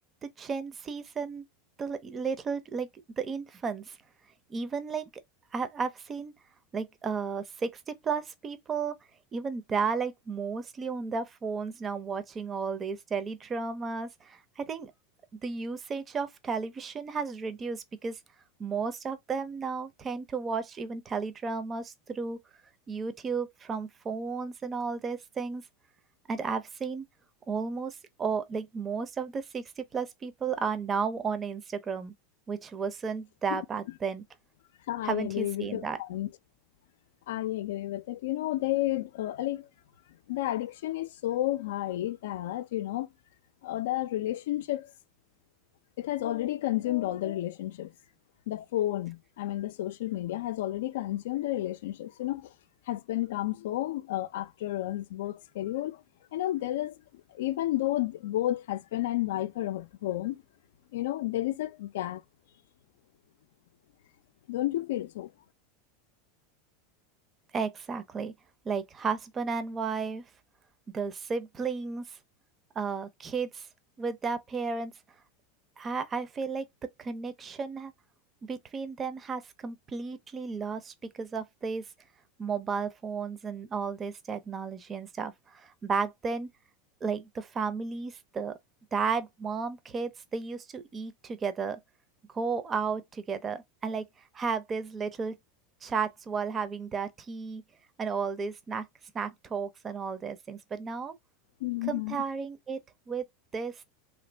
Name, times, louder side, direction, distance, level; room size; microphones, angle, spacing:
voice 1, 0.2-1.4 1.8-2.9 3.2-4.0 4.5-5.1 5.5-6.3 6.7-8.9 9.3-14.9 15.3-18.2 18.6-22.4 22.9-25.6 26.3-27.1 27.5-32.1 32.5-34.2 35.0-36.0 67.5-68.3 68.6-70.2 70.9-72.2 72.8-73.7 74.0-74.9 75.8-76.7 77.0-77.9 78.4-81.9 82.4-86.5 87.0-88.6 88.9-91.8 92.3-94.1 94.3-95.4 95.8-97.6 98.0-98.9 99.1-101.1 101.9-102.8 103.1-103.2 103.5-103.8, right 5 dB, 30° right, 0.5 m, -33 dB
voice 2, 34.9-36.3 37.3-39.7 40.3-43.1 43.6-44.9 46.0-47.9 48.5-52.5 52.9-56.0 56.3-57.0 57.3-60.4 60.9-62.2 64.5-65.3 101.6-102.2, left 14 dB, 75° left, 0.4 m, -31 dB
2.7 x 2.5 x 3.2 m
hypercardioid pair, 100°, 0 cm